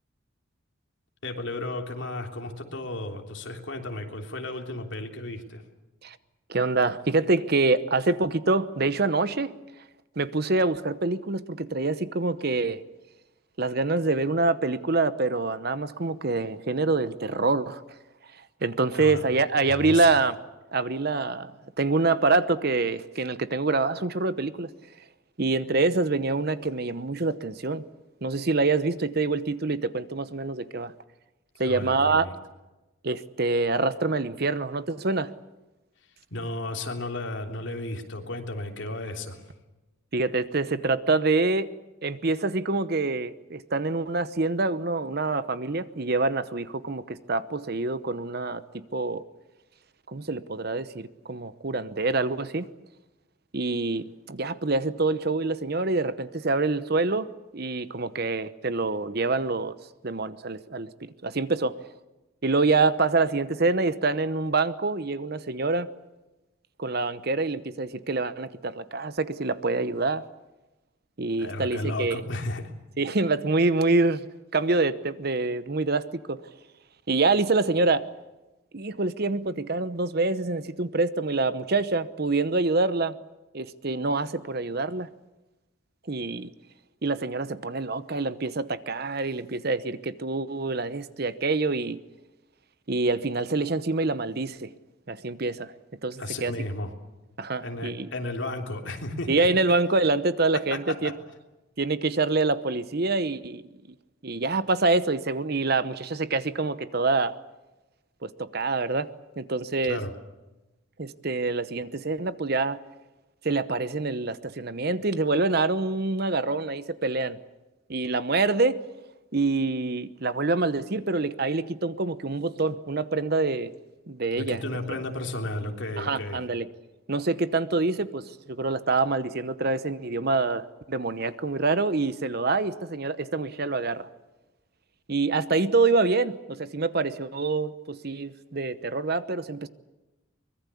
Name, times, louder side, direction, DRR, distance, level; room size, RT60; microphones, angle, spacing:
voice 1, 1.2-5.6 18.9-19.2 19.7-20.1 31.6-32.3 36.3-39.4 71.4-72.6 96.2-96.9 97.6-99.6 109.8-110.1 124.4-126.4, left 2 dB, 60° left, 3 dB, 3.4 m, -33 dB
voice 2, 6.5-9.5 10.2-12.8 13.6-17.8 18.3-20.4 20.7-21.5 21.8-24.7 25.4-27.8 28.2-30.9 31.6-32.3 33.0-35.3 40.1-41.7 42.0-49.2 50.1-52.7 53.5-57.3 57.5-59.7 60.0-61.8 62.4-65.9 66.8-70.2 71.2-72.2 73.0-74.3 74.5-76.4 77.1-78.1 78.7-83.2 83.5-85.1 86.1-86.5 87.0-92.0 92.9-94.7 95.1-95.7 96.0-96.5 97.4-98.1 99.3-101.1 101.8-103.6 104.2-107.4 108.2-109.1 109.4-110.0 111.0-112.8 113.4-117.4 117.9-118.8 119.3-123.7 124.1-124.6 126.0-126.7 127.1-134.1 135.1-139.7, right 3 dB, 50° right, 14 dB, 0.9 m, -26 dB
24.0 x 21.5 x 8.5 m, 1.0 s
head